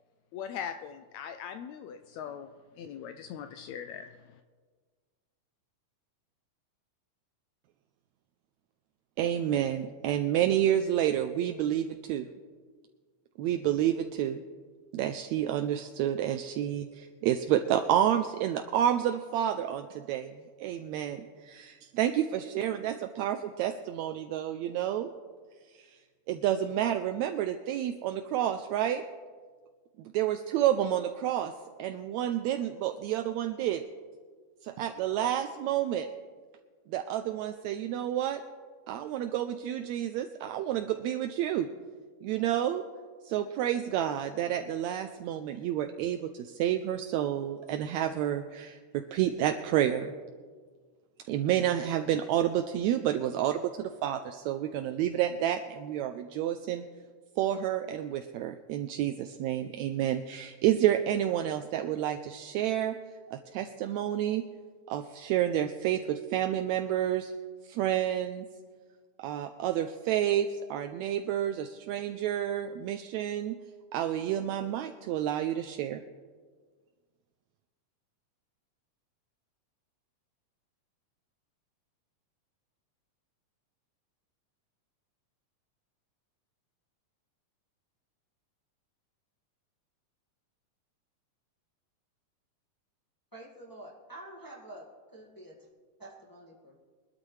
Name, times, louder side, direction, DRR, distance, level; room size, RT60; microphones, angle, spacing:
voice 1, 0.3-2.5 2.8-4.1, left 8 dB, 80° left, 8 dB, 1.7 m, -40 dB
voice 2, 9.2-12.3 13.4-14.4 14.9-20.3 20.6-25.1 25.7-25.8 26.3-29.0 30.0-31.5 31.8-33.8 34.6-36.1 36.9-38.4 38.9-41.7 42.2-42.8 43.2-50.1 51.3-56.8 57.4-63.0 63.3-64.4 64.9-67.3 67.7-68.5 69.2-73.6 73.9-76.0, right 11 dB, 80° right, 6 dB, 1.7 m, -29 dB
voice 3, 93.3-94.9 95.1-95.5 96.0-96.8, right 1 dB, 10° left, -3 dB, 1.1 m, -47 dB
22.0 x 12.5 x 3.2 m, 1.5 s
omnidirectional pair, 3.5 m